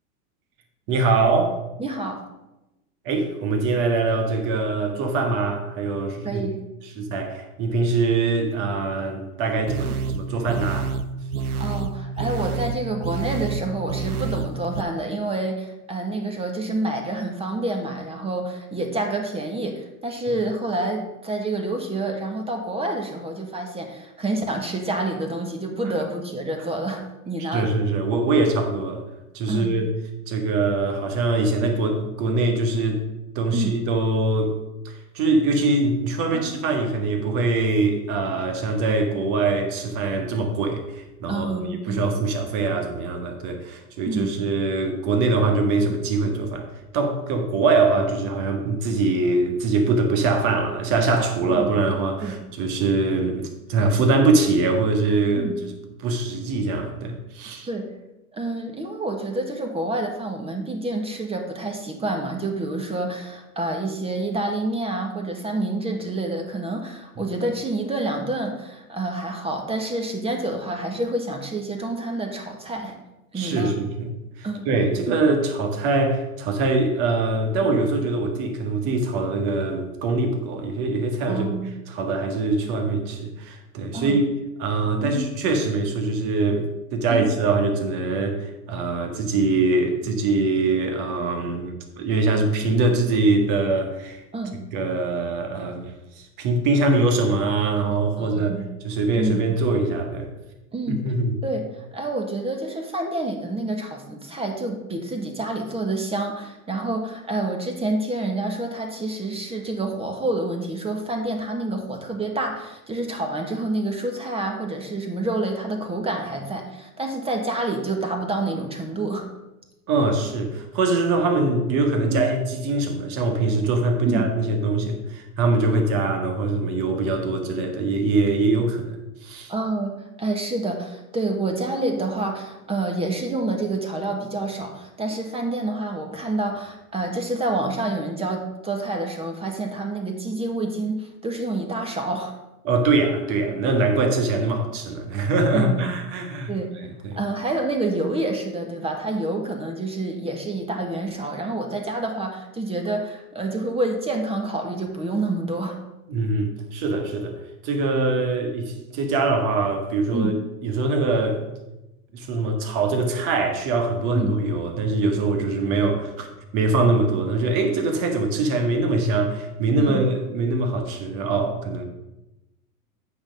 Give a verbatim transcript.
你好，你好，哎，我们今天来聊聊这个做饭吗？还有食可以。食材。你平时呃大概怎么怎么做饭呢？哦，哎，我在这个国内的时候，我是不怎么做饭的，因为呃那个时候就是买着很方便嘛，然后也价格便宜。但是后来在这个留学，然后到国外的时候，就发现很想吃家里的东西，就不得不学着做了。你呢？是是是，我我也差不多，就是嗯这个好像以前在国国内就是东西嗯都就是尤其你去外面吃饭，也可能也不会呃像在国外吃饭这么贵，然后也不需要嗯付小费啊怎么样的，对，所以就嗯是国内的话就没什么机会做饭，到到国外的话就是好像自己自己不得不下饭了，下下厨了，不然的话嗯就是呃负担不起，或者是就嗯。是不实际这样，对。对，嗯，因为我觉得就是国外的饭，我们毕竟吃着不太习惯嘛。就比如说，呃，一些意大利面啊，或者三明治之类的，可能我觉得吃一顿两顿，呃，还好。但是时间久的话，还是会想吃一些中餐的炒菜。你呢？是是是，嗯对，这个炒菜炒菜，呃，但我有时候觉得我自己可能我自己炒的那个功力不够，有些有些菜我觉得嗯炒的还是去外面吃，对，所以嗯呃，但是确实没错，就是在家里吃的话，就只能呃自己自己嗯，有点像是凭着自己的这嗯个呃冰冰箱里有什么啊，然后或者嗯就随便随便做一下，对，嗯，对，哎，我觉得就是饭店里的那个炒菜就比自己家里做的香。然后，哎，我之前听人家说，它其实是这个火候的问题，说饭店它那个火特别大，就是炒完之后那个蔬菜啊或者是什么肉类，它的口感还在，但是在家里就达不到那种程度。嗯，是，或者是说他们也有可能加一些鸡精什么的，像我平时做饭不加嗯。那些东西，他们就会加，然后什么油比较多之类的，也也也有可能。哦，哎，是的，对，我家里的话，呃，也是用的这个调料比较少，但是饭店的话，我看到，呃，就是在网上有人教做菜的时候，发现他们那个鸡精、味精都是用一大勺。哦，对呀，对呀，那难怪吃起来那么好吃呢。嗯，对，对对，呃，还有那个油也是的，对吧？它油可能就是也是一大圆勺，然后我在家的话就觉得，呃，就会为健康考虑，就不用那么多。嗯，是的，是的，这个一在家的话，比如说嗯有时候那个说什么炒这个菜需要很多很多嗯油，但是有时候我就是没有没放那么多，然后觉得哎，这个菜怎么吃起来没那么香，没那么嗯。没那么好吃，然后哦，可能。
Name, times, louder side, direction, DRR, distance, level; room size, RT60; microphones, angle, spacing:
voice 1, 0.9-1.6 3.1-6.4 7.0-10.9 27.4-29.0 29.3-29.9 30.3-33.0 33.4-34.6 34.9-46.7 46.9-55.7 56.0-57.7 73.3-81.5 81.9-84.3 84.6-94.2 94.7-98.6 98.8-100.3 100.9-101.4 119.9-129.5 142.6-146.5 147.0-147.2 156.1-157.4 157.6-161.4 162.1-166.3 166.5-171.9, right 3 dB, 50° right, 5 dB, 1.8 m, -23 dB
voice 2, 1.8-2.2 6.2-6.6 9.9-10.0 11.6-27.7 29.5-29.8 33.5-33.7 36.3-36.5 41.3-42.0 44.1-44.3 51.5-51.7 52.2-52.3 55.3-55.6 57.7-57.9 58.3-73.0 73.3-73.7 74.4-74.6 77.6-77.7 81.3-81.7 83.9-84.2 85.0-85.2 87.1-87.3 94.3-94.6 98.2-98.7 99.2-99.4 100.7-101.0 101.4-119.3 122.0-122.3 124.1-124.3 125.6-125.7 129.5-142.4 145.5-145.9 146.5-146.7 147.1-155.8 160.1-160.4 164.1-164.4 169.8-170.1, right 2 dB, 15° right, 4 dB, 1.5 m, -28 dB
sound 1, 9.7-14.8, right 5 dB, 80° right, 0.7 m, -28 dB
8.8 x 6.0 x 5.2 m, 0.96 s
hypercardioid pair, 95°, 44 cm